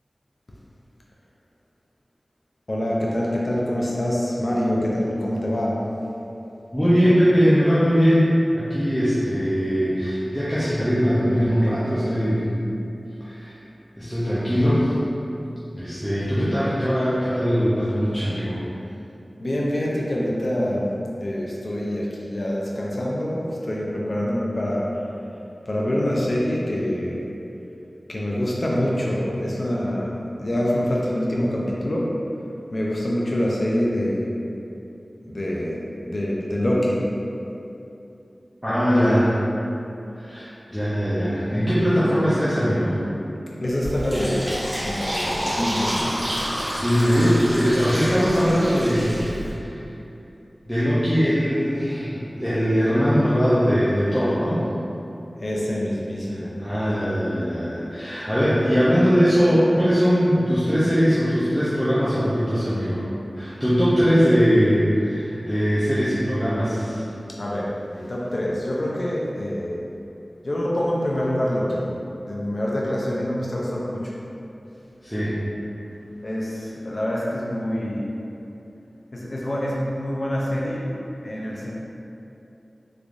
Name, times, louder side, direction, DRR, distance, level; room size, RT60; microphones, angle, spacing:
voice 1, 2.7-5.8 19.4-20.9 21.2-24.9 25.7-27.2 28.1-30.1 30.4-32.1 32.7-34.3 35.3-37.1 43.6-46.0 55.4-56.5 67.4-69.8 70.4-74.1 76.2-78.1 79.1-80.9 81.2-81.7, equal, 55° left, -4 dB, 0.5 m, -25 dB
voice 2, 6.7-8.2 8.5-12.4 13.2-13.6 14.0-15.0 15.7-18.6 38.6-39.3 40.2-43.0 46.8-49.8 50.7-54.7 56.3-63.0 63.4-67.0 75.0-75.3, equal, 5° left, -11 dB, 0.7 m, -21 dB
Fill (with liquid), 43.8-49.5, equal, 35° right, 1.4 m, -28 dB
3.5 x 3.2 x 2.5 m, 2.8 s
wide cardioid pair, 45°, 0 cm